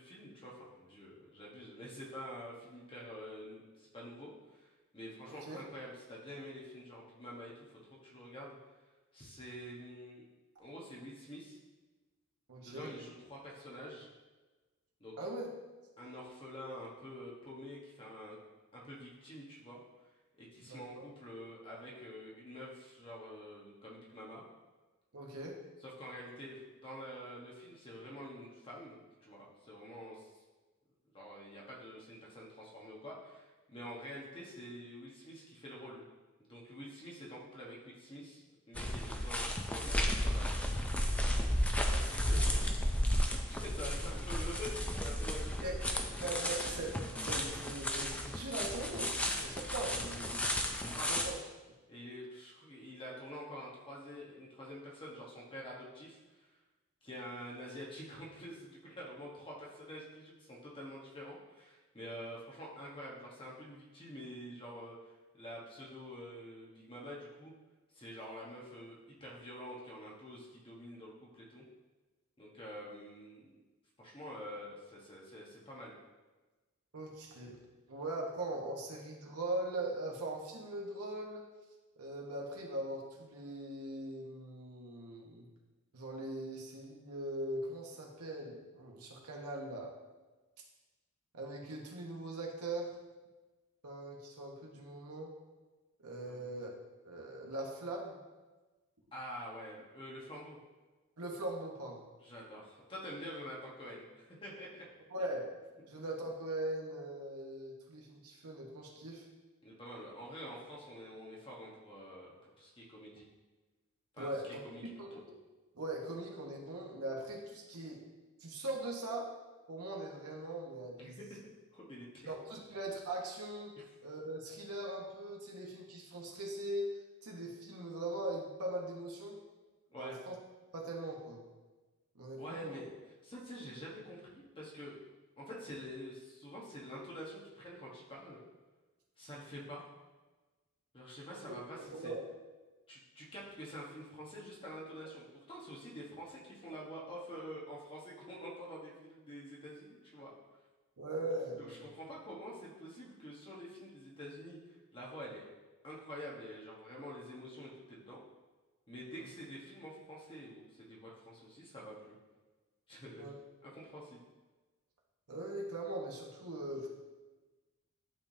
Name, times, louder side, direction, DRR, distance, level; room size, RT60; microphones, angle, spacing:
voice 1, 0.0-8.6 9.1-10.2 10.6-11.6 12.6-14.1 15.0-15.2 16.0-18.4 18.7-19.8 20.3-24.4 25.8-30.4 31.1-36.0 36.4-40.7 42.1-42.6 43.2-46.2 46.6-46.7 50.9-51.1 51.9-56.5 57.0-67.5 67.9-71.6 72.4-73.5 74.0-75.9 96.2-96.5 99.1-100.6 102.2-104.8 109.6-113.2 114.1-114.3 114.6-114.8 121.0-122.3 129.9-130.2 132.4-132.9 133.2-135.0 135.4-138.4 139.2-139.9 140.9-142.1 142.9-150.3 151.6-155.5 155.8-158.2 158.9-162.2 162.9-163.4 163.6-164.2, equal, 25° left, -4 dB, 1.2 m, -48 dB
voice 2, 5.3-5.6 12.5-12.9 15.2-15.5 20.6-21.1 25.1-25.6 41.9-42.5 45.6-45.7 46.2-50.5 50.8-51.4 76.9-77.6 77.9-81.5 82.0-85.5 85.9-89.9 91.3-92.9 93.8-95.3 96.0-96.7 97.0-98.2 101.2-102.0 105.1-105.5 105.9-109.3 114.2-115.1 115.7-118.0 118.4-119.3 119.7-121.2 122.2-123.7 124.0-126.9 127.2-129.4 130.0-130.3 130.7-131.4 132.1-132.8 141.8-142.2 151.0-151.9 163.2-163.3 165.3-166.9, right 1 dB, 85° right, -1 dB, 1.1 m, -41 dB
sound 1, 38.8-51.3, equal, 5° left, 0.3 m, -34 dB
10.5 x 3.5 x 2.7 m, 1.2 s
head